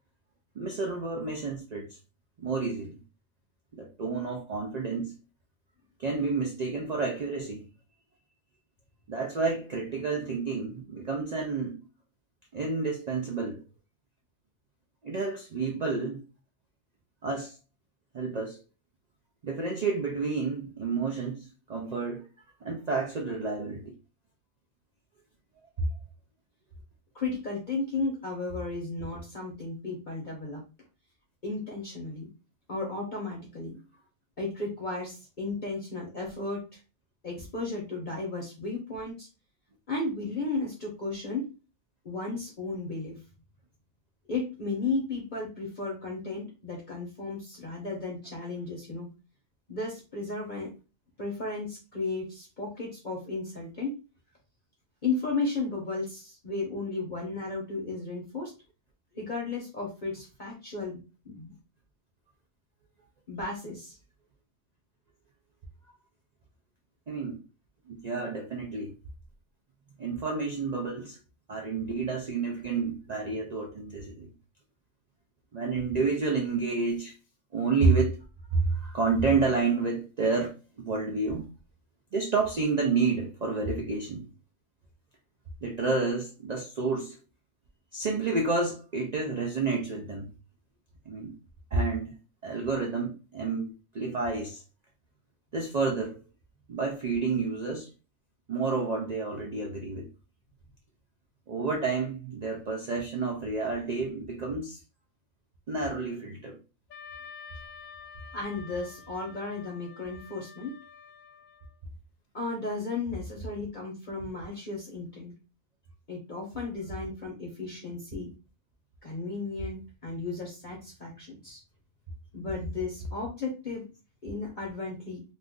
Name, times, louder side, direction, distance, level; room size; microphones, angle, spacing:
voice 1, 0.6-2.0 2.4-3.0 3.7-5.2 6.0-7.7 9.1-11.8 12.5-13.6 15.0-16.2 17.2-17.6 18.1-18.6 19.4-22.3 22.6-23.9 25.8-25.9 33.7-33.8 67.1-67.4 67.9-68.9 70.0-71.2 71.5-74.3 75.5-77.1 77.5-78.2 78.5-81.5 82.1-84.3 85.6-87.2 87.9-90.3 91.1-91.4 91.7-92.2 92.4-94.6 95.5-96.2 96.7-97.9 98.5-100.1 101.5-104.8 105.7-106.6, right 4 dB, 90° right, 0.3 m, -30 dB
voice 2, 27.1-30.6 31.4-32.3 32.7-33.7 34.4-36.8 37.2-39.3 39.9-41.4 42.0-43.2 44.3-49.1 49.7-50.7 51.2-53.9 55.0-58.5 59.1-61.0 61.2-61.5 63.3-64.0 108.3-110.7 112.3-115.3 116.1-118.3 119.0-121.6 122.3-123.9 124.2-125.2, left 3 dB, 45° left, 0.8 m, -34 dB
Wind instrument woodwind instrument, 106.9-111.8, left 7 dB, 85° left, 1.0 m, -48 dB
2.5 x 2.4 x 3.5 m
omnidirectional pair, 1.4 m